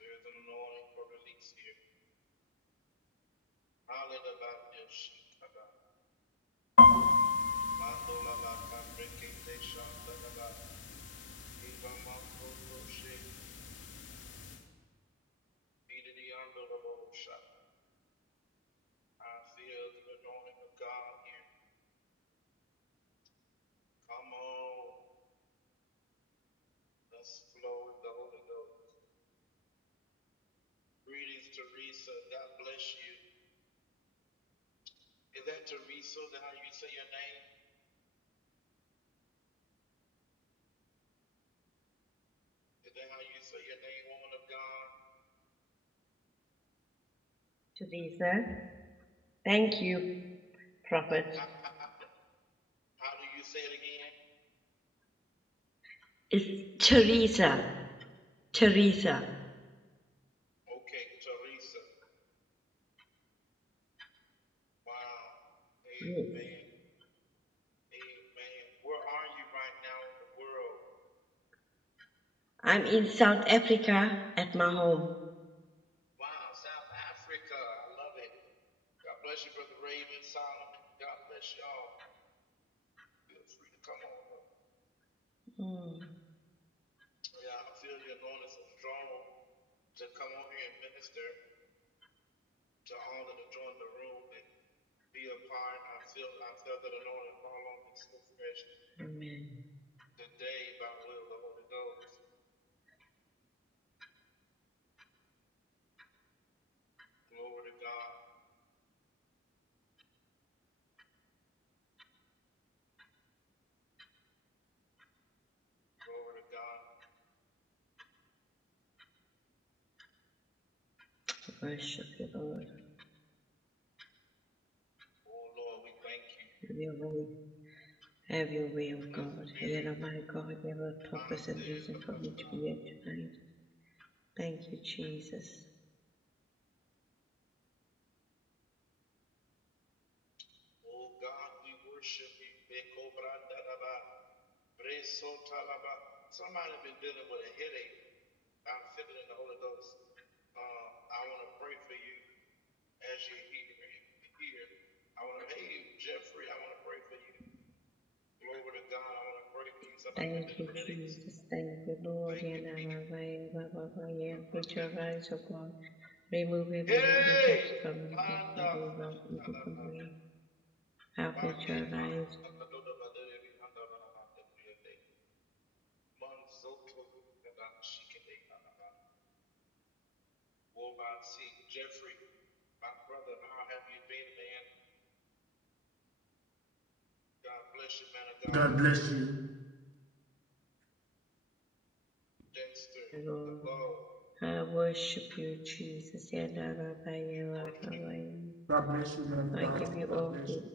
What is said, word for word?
There's an anointing for release here. Hallelujah. Mandola Baka breaking the Shanta Baba. Eva Mako Roshi. Peter the Andola Bosha. I feel the anointing of God here. Come on. Let's flow with the Holy Ghost. Greetings, Teresa. God bless you. Is that Teresa? Is that how you say your name? Is that how you say your name, woman of God? Teresa. Thank you, Prophet. How, how, how do you say it again? It's Teresa. Teresa. Okay, Teresa. Wow. Amen. Yes. Amen. Where are you right now in the world? I'm in South Africa at my home. Wow, South Africa. I love it. God bless you, Brother Raven, Solomon. God bless y'all. Feel free to come on. Mm. Yeah, I feel the anointing so strong to come on here and minister to all that have joined the room and be a part. I feel I feel that anointing fall on me so fresh. Amen. Today, by the will of the Holy Ghost. Glory to God. Glory to God. Worship you, Lord. Oh Lord, we thank you. Have your way. Have your way, oh God. Here, my God, you have a purpose and reason for me to be here tonight. Thank you, Jesus. Oh God, we worship you. Somebody been dealing with a headache. I'm feeling in the Holy Ghost. Uh, I want to pray for you as you're here. I want to, hey, Jeffrey, I want to pray for you. Glory to God, I want to pray for you. Somebody Thank you, Jesus. Thank you, Lord. Thank you, Put your eyes, oh God. Remove every hey! from me. Help me to arise. Jeffrey, my brother, how have you been, man? God bless you, man of God. God bless you. Dexter, Lord, I worship you, Jesus. God bless you, man. I give you all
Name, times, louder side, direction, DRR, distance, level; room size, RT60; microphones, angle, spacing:
voice 1, 0.0-1.0 1.6-1.7 3.9-5.1 5.6-5.7 7.8-10.5 11.6-13.2 15.9-17.4 19.2-19.9 20.2-20.5 20.8-21.4 24.1-24.9 27.1-28.7 31.1-33.2 35.3-37.4 43.0-44.9 51.4-51.5 51.8-51.9 53.0-54.1 60.7-61.8 64.9-65.3 65.9-66.1 67.9-70.1 70.4-70.8 76.2-78.3 79.0-80.6 81.0-81.9 83.9-84.2 87.3-88.5 88.8-89.2 90.0-90.7 91.2-91.3 92.9-93.2 93.5-94.4 95.1-98.0 98.4-98.5 100.2-101.9 107.3-108.1 116.1-116.8 125.3-126.2 129.1-129.2 129.6-129.8 131.1-131.8 132.4-132.6 140.9-144.0 144.8-146.0 146.3-147.9 148.7-148.8 149.1-149.8 150.6-152.2 153.0-153.6 153.9-154.0 154.4-154.7 155.2-157.0 158.4-159.6 160.7-160.9 162.3-162.4 162.8-162.9 164.5-164.9 166.9-167.7 168.1-168.8 169.4-169.9 171.4-172.1 172.7-173.4 173.8-174.2 176.2-176.4 176.6-176.8 177.6-178.0 178.3-178.4 178.8-178.9 180.8-182.1 182.8-184.6 187.4-188.6 192.5-193.1 193.6-194.0 197.6-197.7, left 2 dB, 50° left, 4 dB, 2.8 m, -42 dB
sound 1, 6.8-14.6, left 4 dB, 80° left, 3.5 m, -31 dB
voice 2, 47.8-48.6 49.4-50.0 50.8-51.4 55.8-56.0 56.3-57.7 58.5-59.3 66.0-66.3 72.6-75.1 85.6-86.1 99.0-99.6 121.6-122.7 126.6-127.3 127.7-127.9 128.3-132.8 133.0-133.3 134.4-135.6 160.2-161.1 161.5-165.7 166.0-167.6 167.8-170.1 171.1-172.3 193.1-193.6 194.4-196.0 196.3-198.5 199.5-200.7, equal, ahead, 3 dB, 2.2 m, -33 dB
voice 3, 188.5-189.3 198.7-200.5, right 2 dB, 85° right, 3 dB, 3.4 m, -32 dB
28.0 x 25.5 x 7.5 m, 1.3 s
head